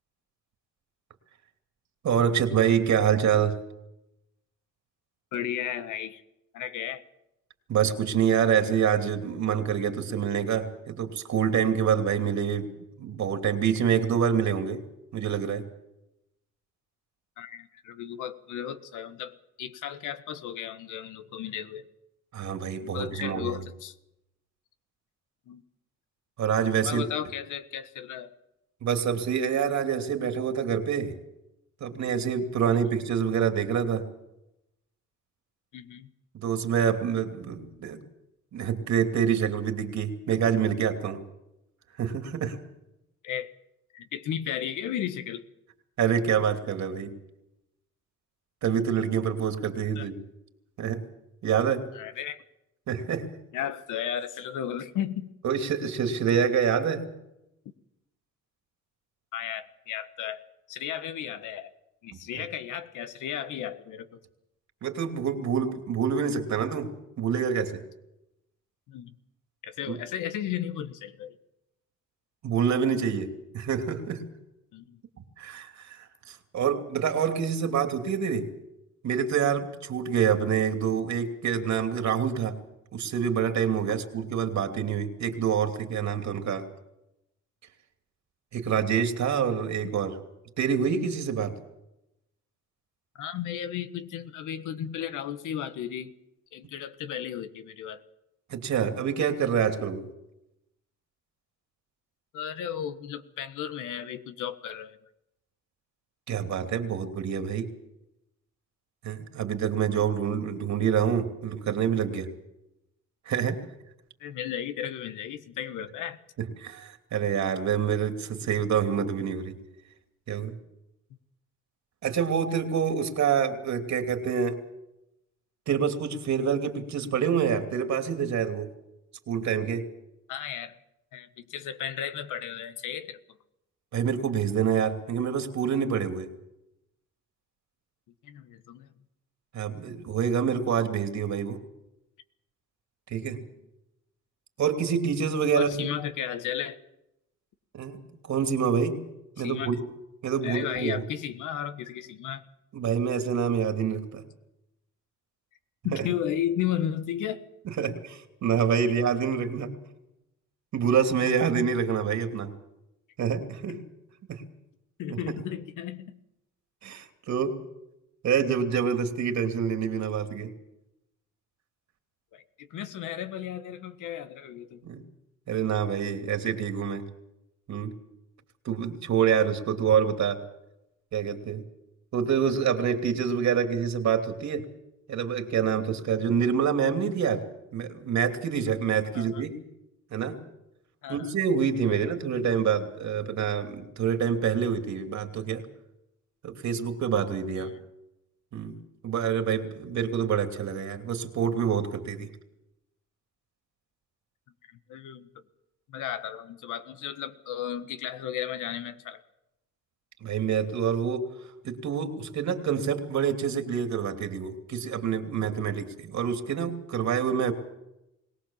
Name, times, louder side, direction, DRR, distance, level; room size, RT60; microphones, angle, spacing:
voice 1, 2.0-3.6 7.7-12.7 13.0-14.8 15.1-15.6 22.3-23.6 26.4-27.0 28.8-31.2 31.8-34.0 36.3-38.0 38.5-41.2 42.0-42.6 46.0-47.1 48.6-50.1 50.8-51.0 51.4-51.8 52.9-53.3 55.4-57.0 62.3-62.4 64.8-66.9 67.2-67.8 69.9-70.0 72.4-73.3 73.5-74.2 75.4-78.5 79.0-82.6 82.9-86.7 88.5-90.2 90.6-91.5 98.5-100.1 106.3-107.7 109.0-112.3 113.3-113.6 116.4-119.6 120.3-120.5 122.0-124.6 125.7-128.7 129.3-129.9 133.9-136.3 139.5-141.6 143.1-143.4 144.6-145.9 147.7-148.0 148.3-149.0 149.4-149.8 150.2-151.0 152.7-154.2 155.9-156.0 157.7-159.7 160.7-162.5 163.2-163.8 164.3-164.4 165.1-165.2 166.8-167.5 168.2-170.5 174.8-175.0 175.5-177.0 177.7-177.9 178.6-180.4 181.1-181.6 182.1-184.7 185.1-187.4 187.7-189.6 190.1-190.4 191.1-195.6 196.4-197.7 198.5-198.8 199.0-202.3 210.2-211.2 211.6-217.5, right 7 dB, 65° right, 6 dB, 2.8 m, -26 dB
voice 2, 5.3-6.2 6.5-7.0 17.4-21.9 22.8-23.9 25.5-25.6 26.8-28.3 35.7-36.1 43.2-43.5 43.9-45.5 49.9-50.1 51.9-52.4 53.5-55.3 59.3-60.4 60.7-61.7 62.0-64.2 68.9-69.1 69.6-71.4 74.7-75.0 93.2-96.1 96.5-98.0 102.3-105.0 114.2-116.2 130.3-130.8 131.1-133.2 138.2-138.9 143.2-143.5 145.5-146.8 149.4-149.7 150.4-152.5 155.8-157.4 158.9-159.0 163.7-163.8 165.0-166.2 172.3-174.8 189.1-189.4 191.0-191.3 197.6-197.8 204.9-205.3 205.9-209.2, left 10 dB, 85° left, 11 dB, 1.5 m, -34 dB
22.0 x 18.0 x 7.3 m, 0.86 s
cardioid pair, 90°, 30 cm